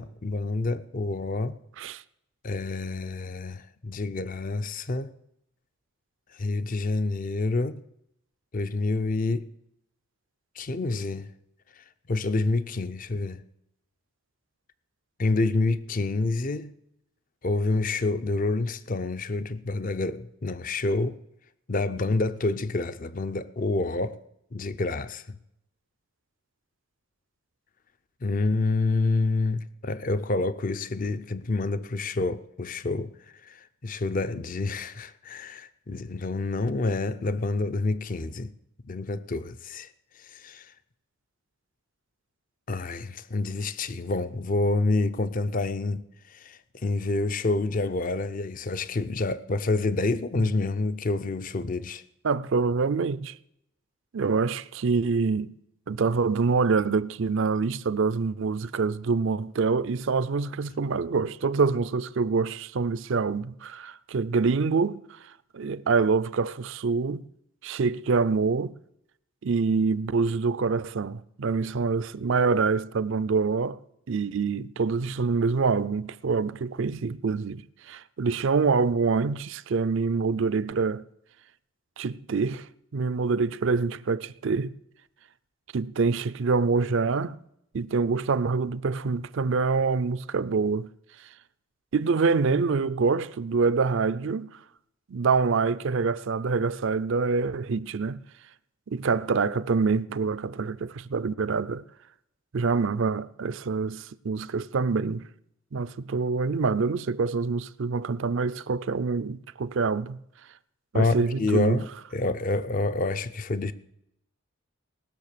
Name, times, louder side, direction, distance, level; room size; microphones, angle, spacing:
voice 1, 0.0-1.5 2.4-5.1 6.3-7.8 8.5-9.5 10.6-11.3 12.1-13.4 15.2-16.7 17.4-21.2 21.7-24.2 24.5-25.4 28.2-33.1 33.4-38.5 38.8-39.9 40.2-40.7 42.7-52.0 110.9-113.7, left 3 dB, 40° left, 0.5 m, -28 dB
voice 2, 52.2-53.4 54.1-55.6 55.9-65.2 65.5-67.2 67.6-68.8 69.4-73.8 74.1-81.0 82.0-84.7 85.7-87.4 87.7-90.9 91.9-94.5 95.1-98.2 98.9-101.8 102.5-105.3 105.7-110.2 110.9-111.8, right 4 dB, 60° right, 0.4 m, -26 dB
19.0 x 6.6 x 6.7 m
head